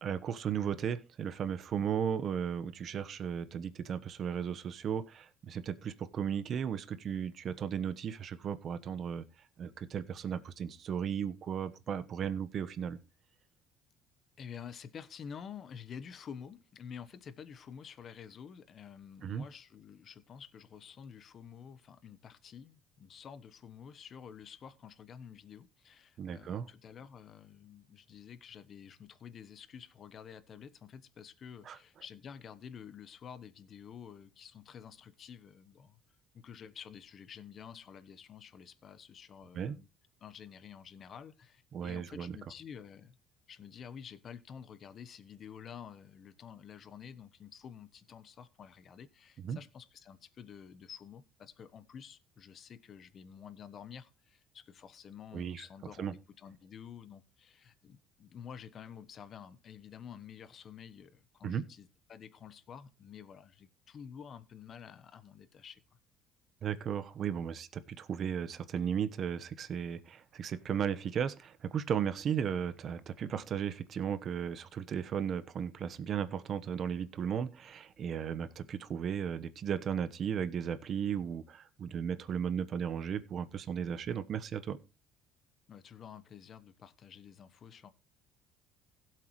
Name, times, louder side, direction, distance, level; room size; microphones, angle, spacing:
voice 1, 0.0-9.2 9.6-13.0 19.2-19.4 26.2-26.7 31.7-31.8 39.5-39.8 41.7-42.4 49.4-49.6 55.3-55.6 56.0-56.1 61.4-61.6 66.6-84.8, right 8 dB, 45° right, 1.1 m, -35 dB
voice 2, 14.4-36.0 36.3-39.9 40.2-43.2 43.5-65.8 85.7-87.9, left 7 dB, 45° left, 1.2 m, -50 dB
16.5 x 7.7 x 3.2 m
cardioid pair, 115°, 0 cm